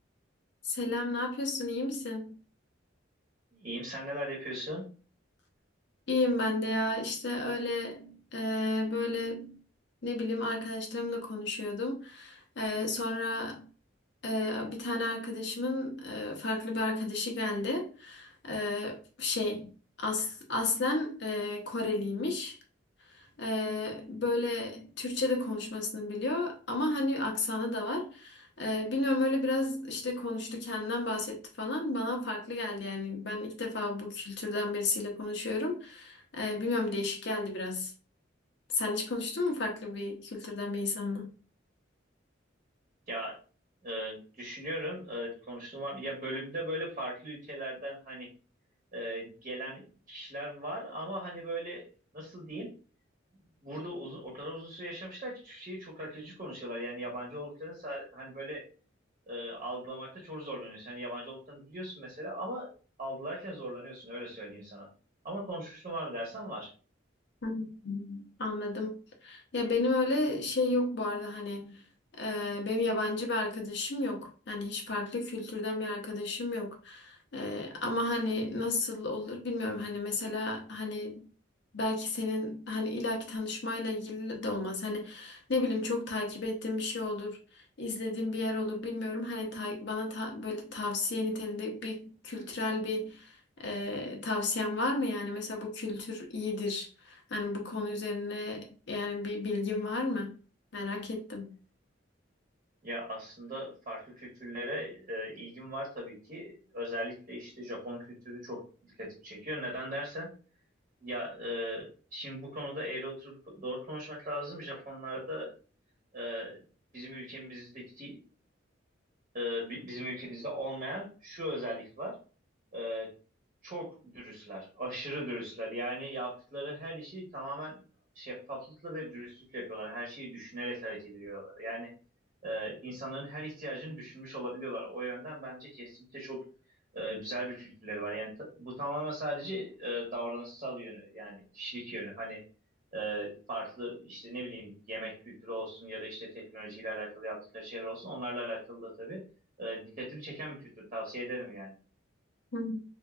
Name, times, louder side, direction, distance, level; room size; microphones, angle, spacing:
voice 1, 0.6-2.3 6.1-9.6 10.0-13.7 14.2-19.6 20.0-22.6 23.1-37.9 38.7-41.3 67.4-69.0 69.2-71.8 72.1-81.2 81.7-93.3 93.6-100.3 100.7-101.5 152.5-152.8, left 2 dB, 60° left, 0.8 m, -33 dB
voice 2, 3.5-4.8 43.1-43.4 43.8-48.3 48.9-51.9 52.1-52.7 53.6-58.6 59.3-62.7 63.0-64.9 65.2-66.7 102.8-108.6 109.0-110.3 111.0-115.5 116.1-116.6 116.9-118.2 119.3-122.2 122.7-123.1 123.6-127.8 128.1-131.9 132.4-136.4 136.9-142.4 142.9-149.2 149.6-151.7, equal, 40° right, 1.0 m, -39 dB
3.7 x 2.6 x 2.3 m
head